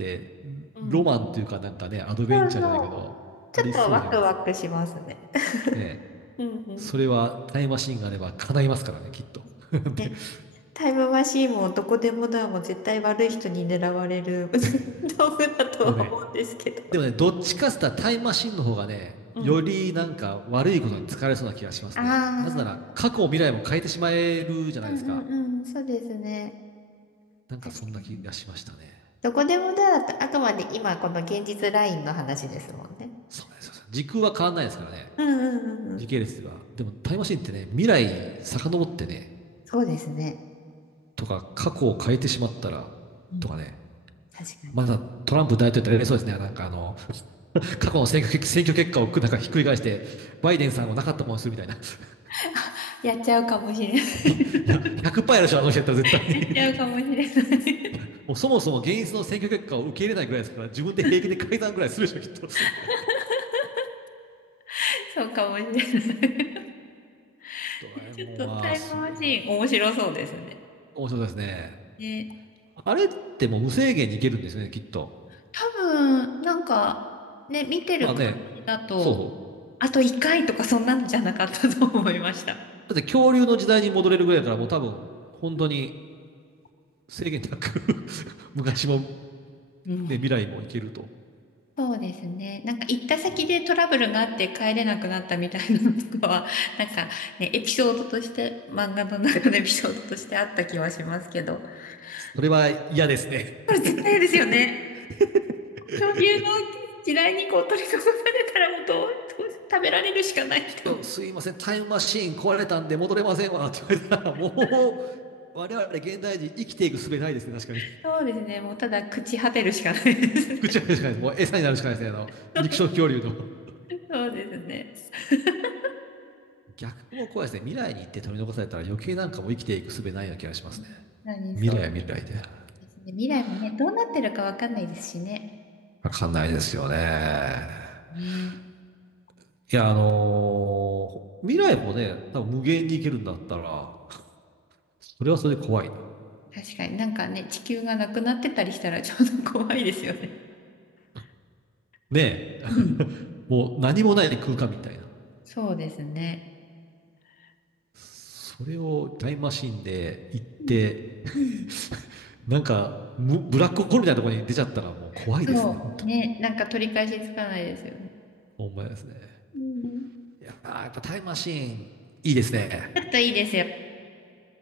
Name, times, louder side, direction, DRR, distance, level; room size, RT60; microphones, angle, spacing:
voice 1, 0.0-3.1 3.6-4.1 5.7-5.9 6.8-9.2 9.7-10.4 14.6-14.7 15.8-16.1 16.9-19.1 19.4-25.2 27.5-28.9 33.3-35.0 36.0-39.2 41.2-42.9 43.4-43.7 44.7-45.0 45.3-47.2 47.5-52.1 54.2-54.4 54.7-56.2 56.6-56.7 58.3-62.1 62.4-62.7 67.8-69.2 71.0-71.7 72.9-73.1 73.4-75.1 78.0-78.4 79.0-79.3 82.9-85.0 85.4-85.9 87.1-89.1 90.1-91.1 102.3-103.5 105.2-105.5 105.9-106.2 110.8-114.9 115.5-117.9 120.7-122.3 122.6-123.3 126.8-131.0 131.5-132.5 136.1-138.6 139.7-141.1 141.4-144.2 145.2-145.9 152.1-152.8 153.5-155.0 158.0-160.2 160.7-160.9 161.2-161.4 161.7-162.9 163.2-165.6 168.6-169.3 170.4-171.9 172.2-172.9, right 4 dB, 45° right, 13 dB, 0.4 m, -25 dB
voice 2, 0.8-1.1 2.3-2.9 3.5-5.8 6.4-7.0 10.0-10.1 10.8-14.7 15.0-16.7 19.3-19.6 22.0-22.7 24.8-26.5 27.6-27.7 28.1-28.3 29.2-33.1 35.2-36.1 39.7-40.3 43.3-43.5 44.4-44.8 52.3-54.8 56.0-57.8 61.0-61.1 62.5-63.9 64.7-66.5 67.4-70.5 72.0-72.3 75.5-77.0 77.5-78.1 78.7-79.2 79.8-82.6 89.9-90.2 91.8-102.3 103.7-104.7 106.0-111.0 117.7-120.6 122.5-122.8 123.9-124.8 125.1-125.9 127.1-127.2 131.2-131.9 133.0-135.4 138.1-138.6 146.5-150.3 152.7-153.0 155.6-156.4 160.6-160.8 161.3-161.7 165.2-165.8 166.0-168.1 169.5-170.1 173.0-173.6, left 4 dB, 40° left, 11 dB, 0.5 m, -25 dB
20.5 x 13.5 x 3.2 m, 2.4 s
head